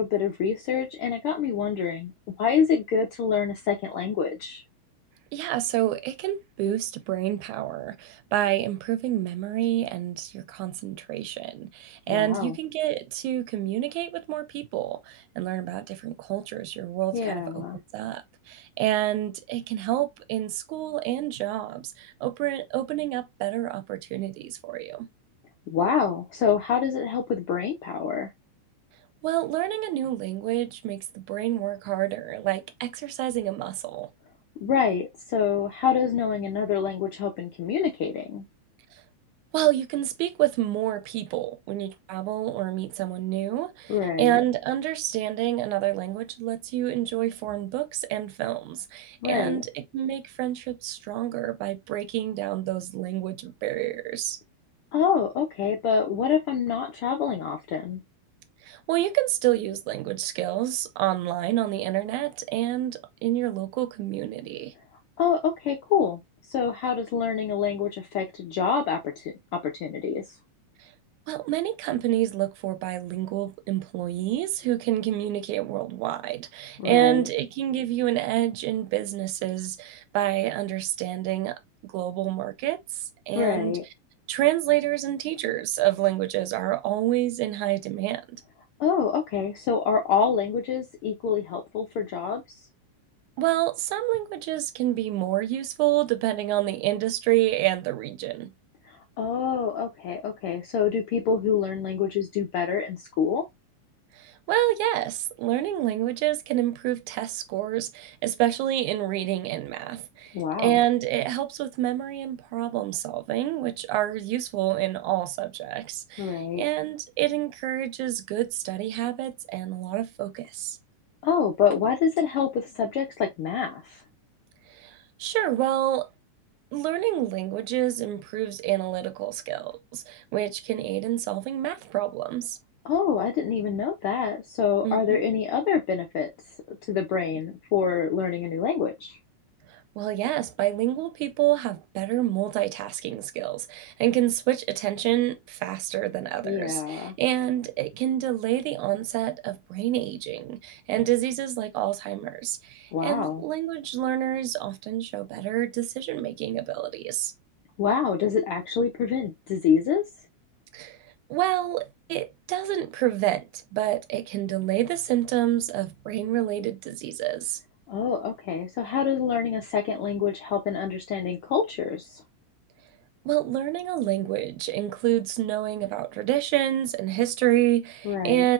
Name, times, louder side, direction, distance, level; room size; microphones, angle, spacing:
voice 1, 0.0-2.1 2.4-4.6 12.1-12.6 17.1-17.8 25.7-28.3 34.6-38.5 43.9-44.4 49.2-49.6 54.9-58.0 65.2-66.2 66.5-69.3 69.6-70.2 76.8-77.3 83.3-83.8 88.8-92.4 98.9-103.4 110.3-110.8 116.2-116.6 121.2-124.0 132.8-136.3 136.7-139.1 146.4-147.1 152.9-153.4 157.8-160.0 167.9-172.2 178.0-178.5, left 7 dB, 70° left, 1.3 m, -26 dB
voice 2, 5.3-17.6 17.9-25.1 29.2-34.1 39.5-54.4 58.7-64.7 71.3-82.8 83.3-83.8 84.3-88.4 93.4-98.5 104.2-120.8 124.8-126.1 126.7-132.6 134.8-135.3 140.0-157.3 160.7-161.0 161.3-167.6 173.3-178.5, right 15 dB, 85° right, 2.1 m, -28 dB
5.9 x 2.8 x 2.5 m
omnidirectional pair, 3.3 m